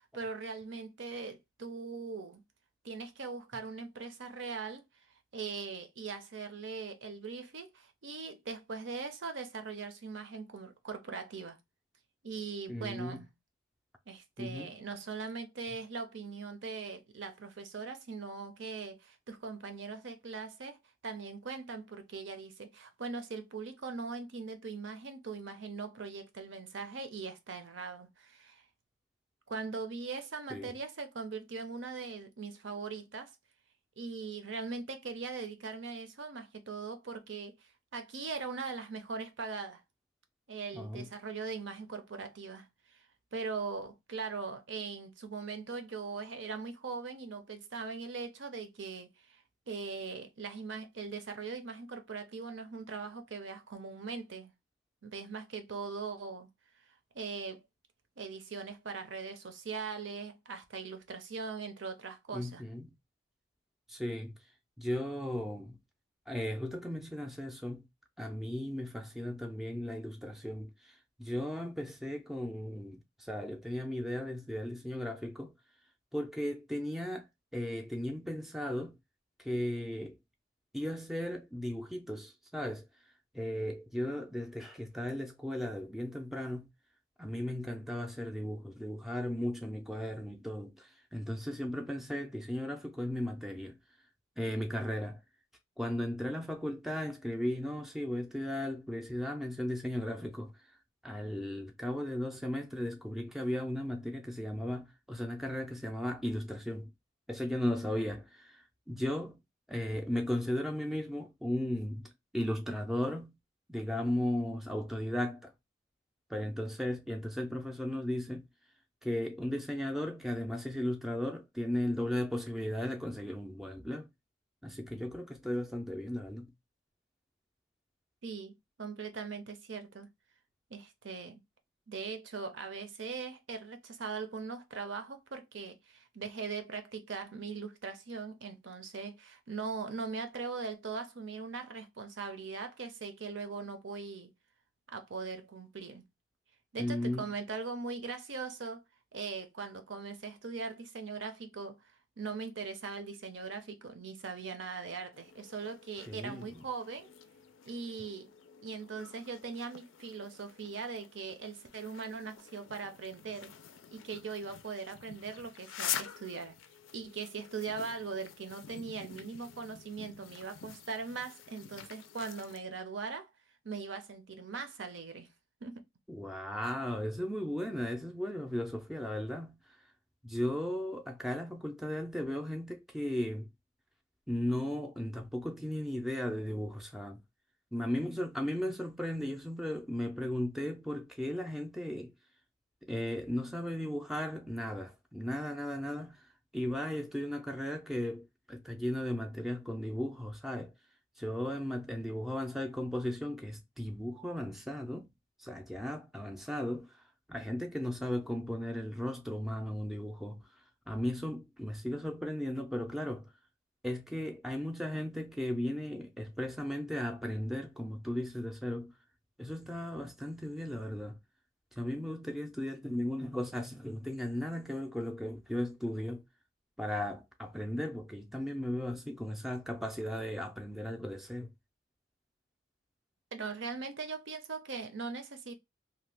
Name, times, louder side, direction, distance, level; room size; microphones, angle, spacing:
voice 1, 0.1-2.4 2.8-4.8 5.3-11.6 12.2-13.3 14.1-20.8 21.0-28.6 29.5-33.3 34.0-37.6 37.9-39.8 40.5-43.0 43.3-49.4 49.7-54.5 55.0-56.5 57.1-57.6 58.2-62.6 128.2-128.5 128.8-130.1 130.7-131.4 131.9-144.3 144.9-146.0 146.7-148.8 149.1-151.8 152.2-157.1 157.6-158.3 158.6-163.5 163.9-166.6 166.9-173.3 173.6-175.3 175.6-175.8 233.3-235.5, right 4 dB, 70° right, 0.6 m, -40 dB
voice 2, 12.7-13.2 14.4-14.7 30.5-30.7 40.7-41.1 62.3-62.9 63.9-64.4 64.8-65.8 66.3-67.9 68.2-75.5 76.1-77.3 77.5-79.0 79.4-80.2 80.7-82.9 83.3-86.7 87.2-93.8 94.4-95.2 95.8-100.7 101.0-106.9 107.3-109.4 109.7-113.3 113.7-115.5 116.3-118.5 119.0-124.1 124.6-126.5 146.8-147.3 156.1-156.6 176.1-179.6 180.2-183.5 184.3-187.2 187.7-192.1 192.8-200.7 201.2-205.1 205.4-210.5 210.9-213.3 213.8-218.9 219.4-221.2 221.7-226.2 226.8-231.5, left 1 dB, ahead, 0.4 m, -36 dB
sound 1, 155.1-172.6, left 10 dB, 90° left, 0.4 m, -46 dB
2.8 x 2.2 x 3.3 m
head